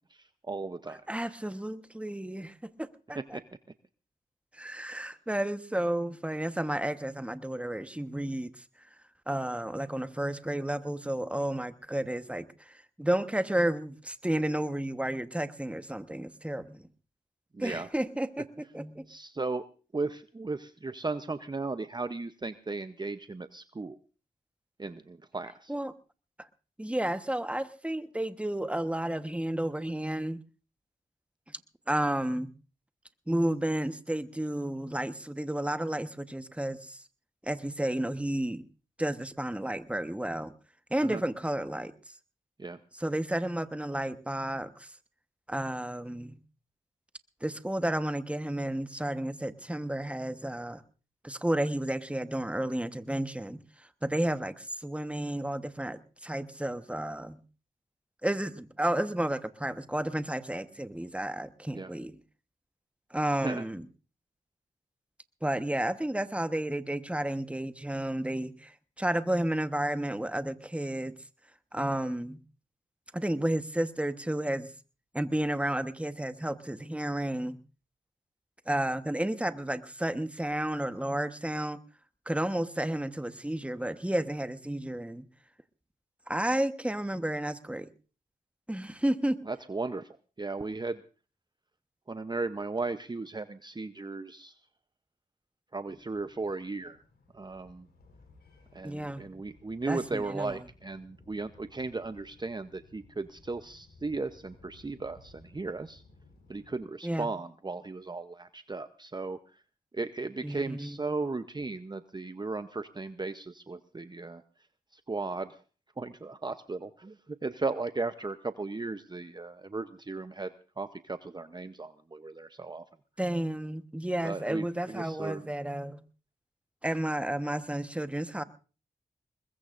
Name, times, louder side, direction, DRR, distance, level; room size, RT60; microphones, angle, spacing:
voice 1, 0.1-1.0 3.2-3.4 17.5-17.9 19.1-19.6 19.9-24.0 24.8-25.7 41.0-41.2 42.6-42.8 61.7-61.9 63.4-63.6 89.5-90.1 90.4-91.0 92.1-94.6 95.7-97.0 97.3-97.9 98.7-106.0 106.5-109.6 109.9-114.4 114.9-115.6 116.0-120.5 120.8-122.8 124.2-125.5, right 3 dB, 25° right, 11 dB, 0.8 m, -36 dB
voice 2, 0.9-3.4 4.5-8.6 9.3-16.9 17.6-19.1 25.7-25.9 26.4-26.5 26.8-30.4 31.9-32.5 33.3-37.0 37.4-38.6 39.0-40.5 40.9-42.1 42.9-44.9 45.5-46.4 47.4-50.8 51.2-57.4 58.2-62.2 63.1-63.9 65.4-71.1 71.7-72.4 73.1-74.7 75.1-77.6 78.7-81.8 82.3-85.3 86.3-87.9 88.7-89.4 98.8-99.4 99.9-100.6 107.0-107.3 110.4-111.0 123.2-126.0 126.8-128.4, right 1 dB, 5° right, 11 dB, 1.2 m, -32 dB
sound 1, 95.9-106.8, left 3 dB, 80° left, 4.1 m, -58 dB
21.0 x 21.0 x 2.6 m, 0.36 s
supercardioid pair, 40°, 16 cm